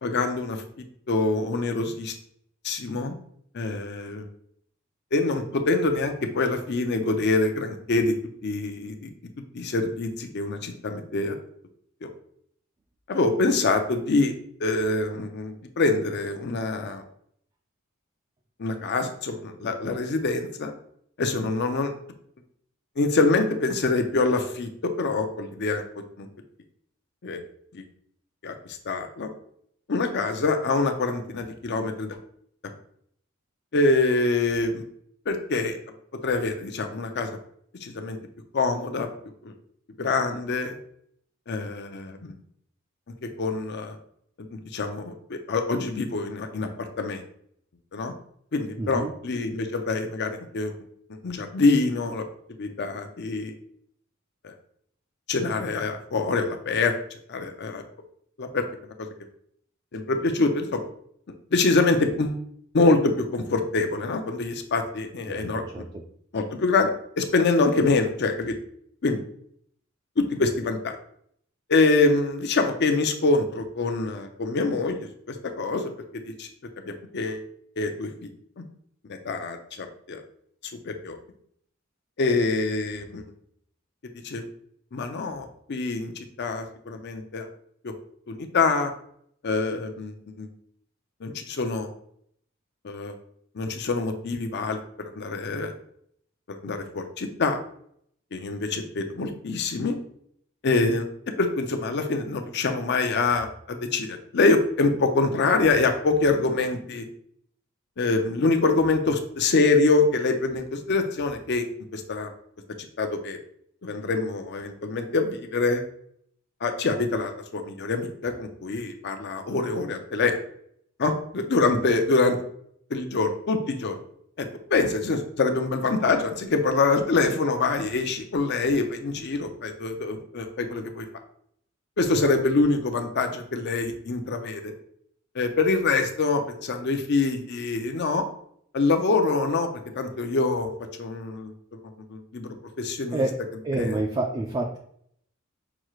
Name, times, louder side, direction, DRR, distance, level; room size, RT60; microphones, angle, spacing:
voice 1, 0.0-2.2 2.6-3.2 3.5-4.3 5.1-8.2 8.4-9.1 9.5-11.4 12.0-12.1 13.1-14.3 14.6-17.0 18.6-20.7 21.2-21.9 23.0-25.8 26.2-26.3 27.2-27.4 27.7-27.8 28.4-29.3 29.9-32.2 33.7-34.8 35.3-35.8 36.2-37.4 37.8-38.2 38.5-39.1 39.4-39.5 40.0-40.8 41.5-42.4 43.4-44.0 44.4-47.2 47.9-48.1 48.5-50.7 51.2-52.2 52.6-53.5 54.4-54.5 55.3-56.9 57.3-57.8 58.4-58.6 59.0-59.1 59.9-60.8 61.5-62.4 62.7-65.6 66.3-66.9 67.2-68.5 69.0-69.2 70.2-71.0 71.7-76.5 76.9-77.4 77.8-78.3 78.6-78.7 79.1-80.2 80.8-81.2 82.2-83.2 84.2-84.5 84.9-87.5 87.8-87.9 88.3-88.9 89.4-90.5 91.2-91.9 92.8-93.1 93.5-95.7 96.5-97.6 98.3-100.0 100.6-101.0 101.4-107.1 108.0-111.6 111.9-112.3 113.0-113.4 113.8-115.8 116.6-120.3 121.0-122.4 122.9-124.0 124.4-131.1 132.0-134.7 135.3-138.2 138.7-139.7 139.9-140.7 141.0-141.5 142.1-143.2 143.7-144.0, left 3 dB, 55° left, 5 dB, 0.6 m, -25 dB
voice 2, 48.8-49.1 65.3-66.0 143.1-143.4 143.6-144.8, right 2 dB, 25° right, 0 dB, 0.3 m, -28 dB
5.9 x 2.4 x 3.0 m, 0.66 s
head